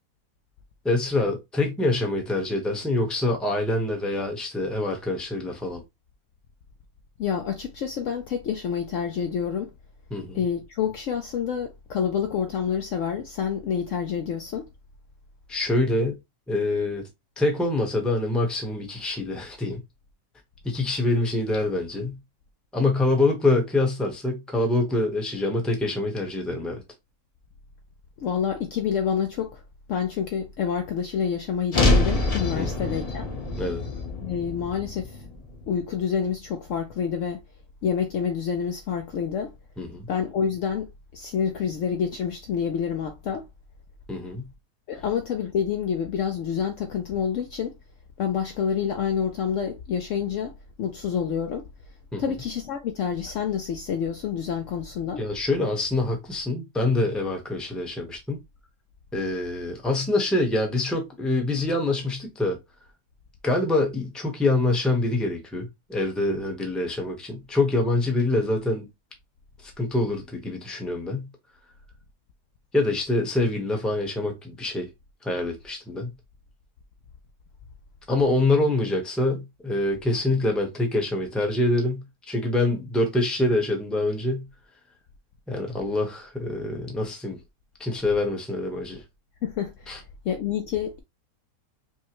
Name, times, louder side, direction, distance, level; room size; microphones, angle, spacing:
voice 1, 0.8-5.8 10.1-10.4 15.5-16.2 16.5-17.0 17.4-19.8 20.6-22.2 22.7-26.8 32.6-32.8 33.6-33.8 39.8-40.1 44.1-44.5 52.1-52.2 55.2-58.4 59.1-62.6 63.4-68.9 69.6-71.3 72.7-74.9 75.2-76.1 78.1-84.5 85.5-87.4 87.8-89.0 89.9-90.0, left 2 dB, ahead, 0.7 m, -25 dB
voice 2, 7.2-9.7 10.3-14.7 28.2-29.6 29.9-33.3 34.2-35.2 35.7-37.4 37.8-39.6 40.1-43.5 44.9-47.7 48.2-51.7 52.2-55.3 89.4-90.0 90.2-91.0, left 7 dB, 70° left, 0.8 m, -28 dB
sound 1, 31.7-36.0, left 2 dB, 35° left, 0.6 m, -25 dB
5.4 x 2.1 x 2.9 m
omnidirectional pair, 1.6 m